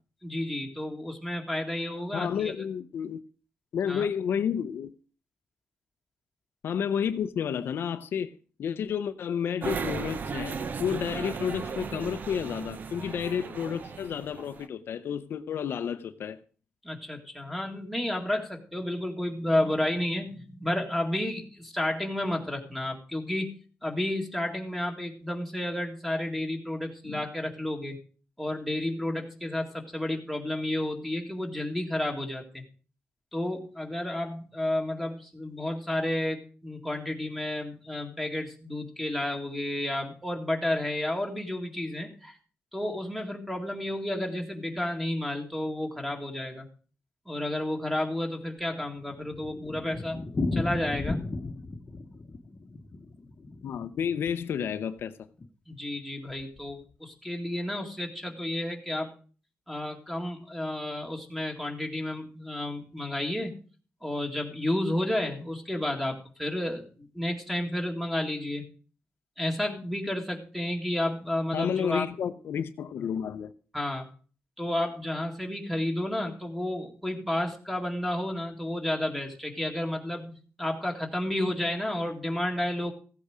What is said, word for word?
जी जी, तो उसमें फायदा ये होगा हाँ मैं कि अगर, मैं वही हाँ वही हाँ मैं वही पूछने वाला था ना आपसे। जैसे जो म- मैं जो प्रोडक्ट्स हैं वो डायरी प्रोडक्ट्स को कम रखूं या ज्यादा, क्योंकि डायरी प्रोडक्ट्स में ज्यादा प्रॉफिट होता है तो उसमें थोड़ा लालच होता है। अच्छा अच्छा, हाँ नहीं आप रख सकते हो, बिल्कुल कोई अ, बुराई नहीं है। पर अभी स्टार्टिंग में मत रखना आप, क्योंकि अभी स्टार्टिंग में आप एकदम से अगर सारे डेयरी प्रोडक्ट्स ला के रख लोगे, और डेयरी प्रोडक्ट्स के साथ सबसे बड़ी प्रॉब्लम ये होती है कि वो जल्दी खराब हो जाते हैं। तो अगर आप अ, मतलब स- बहुत सारे क्वांटिटी में पैकेट्स दूध के लाओगे, या और बटर है, या और भी जो भी चीज़ है, तो उसमें फिर प्रॉब्लम ये होगी, अगर जैसे बिका नहीं माल तो वो खराब हो जाएगा। और अगर वो खराब हुआ तो फिर क्या काम का, फिर तो वो पूरा पैसा चला जाएगा। हाँ वे, वेस्ट हो जाएगा पैसा। जी जी भाई, तो उसके लिए ना, उससे अच्छा तो ये है कि आप आ, कम आ, उसमें क्वांटिटी में आ, मंगाइए, और जब यूज़ हो जाए उसके बाद आप फिर नेक्स्ट टाइम फिर मंगा लीजिए। ऐसा भी कर सकते हैं कि आप आ, हाँ मतलब जो मतलब आप, रीस्टॉक रीस्टॉक कर लूँ बाद में। हाँ, तो आप जहाँ से भी खरीदो ना, तो वो कोई पास का बंदा हो ना, तो वो ज़्यादा बेस्ट है, कि अगर मतलब आपका ख़त्म भी हो जाए ना और डिमांड आए लोग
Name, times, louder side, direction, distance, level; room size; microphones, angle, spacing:
voice 1, 0.2-2.5 3.9-4.1 16.8-28.0 28.4-32.6 33.3-42.4 42.7-46.7 47.3-50.2 50.5-51.2 55.7-59.1 59.7-63.6 64.0-68.6 69.4-72.1 73.7-74.1 74.6-82.9, left 1 dB, ahead, 1.9 m, -31 dB
voice 2, 2.1-3.2 3.7-4.9 6.6-16.4 27.0-27.3 53.6-55.2 71.5-73.5, left 8 dB, 65° left, 0.6 m, -31 dB
sound 1, 9.6-14.7, right 5 dB, 45° right, 0.7 m, -36 dB
Thunder, 48.7-54.7 55.0-55.1 55.4-55.5 55.7-55.8 56.4-56.7, left 2 dB, 25° left, 1.2 m, -35 dB
15.5 x 8.2 x 5.0 m
wide cardioid pair, 155°, 4 cm